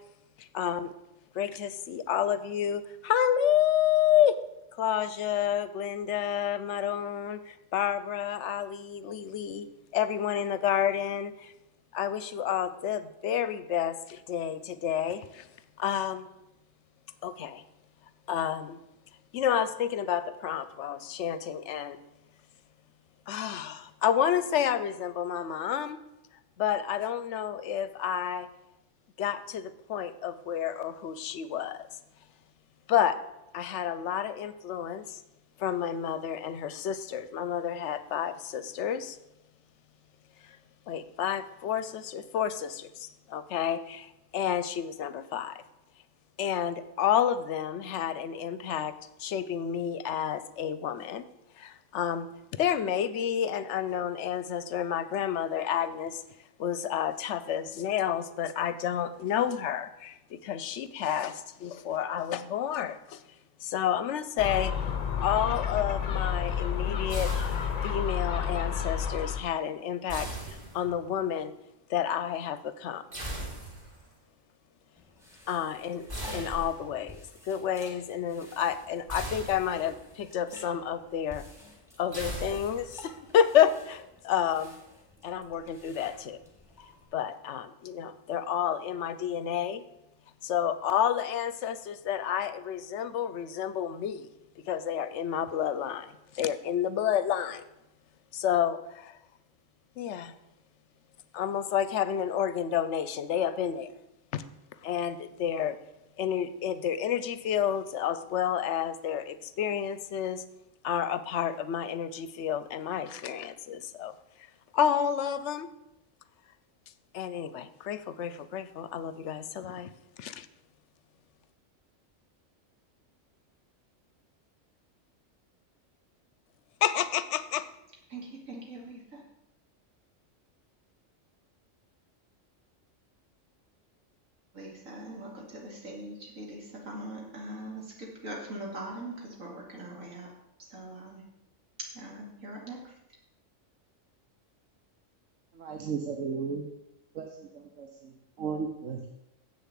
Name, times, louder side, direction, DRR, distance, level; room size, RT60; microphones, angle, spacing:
voice 1, 0.4-0.9 1.3-4.4 4.7-11.5 11.9-15.5 15.8-16.3 17.2-17.6 18.3-18.8 19.3-22.0 23.3-26.0 26.6-28.5 29.2-31.9 32.9-33.2 33.5-35.2 35.6-39.2 40.4-40.6 40.9-45.6 46.4-51.2 51.6-56.2 56.6-63.2 63.6-64.7 65.2-67.3 67.8-71.5 71.9-73.0 75.5-76.1 76.3-81.5 82.0-84.8 85.2-86.4 87.1-89.8 90.4-94.3 94.6-97.6 98.3-99.2 100.0-100.3 101.3-103.9 104.3-104.4 104.8-105.8 106.2-110.4 110.8-114.1 114.7-115.7 117.1-119.9 120.2-120.5 126.8-127.7, left 9 dB, 65° left, 14 dB, 0.9 m, -30 dB
Gull seagull, 64.4-69.4, left 7 dB, 40° left, 0.7 m, -30 dB
sound 1, 67.1-68.0 70.1-71.2 73.1-74.1 76.1-77.1 79.1-80.1 82.1-83.1, right 1 dB, 40° right, 3.2 m, -39 dB
sound 2, 75.0-87.0, left 1 dB, ahead, 1.9 m, -50 dB
voice 2, 128.1-129.2 134.5-140.3 140.6-141.2 141.8-143.0, right 1 dB, 85° right, -1 dB, 2.9 m, -42 dB
voice 3, 145.5-146.7 147.1-149.1, right 5 dB, 70° right, 4 dB, 1.2 m, -35 dB
7.6 x 6.9 x 7.4 m, 0.91 s
omnidirectional pair, 1.4 m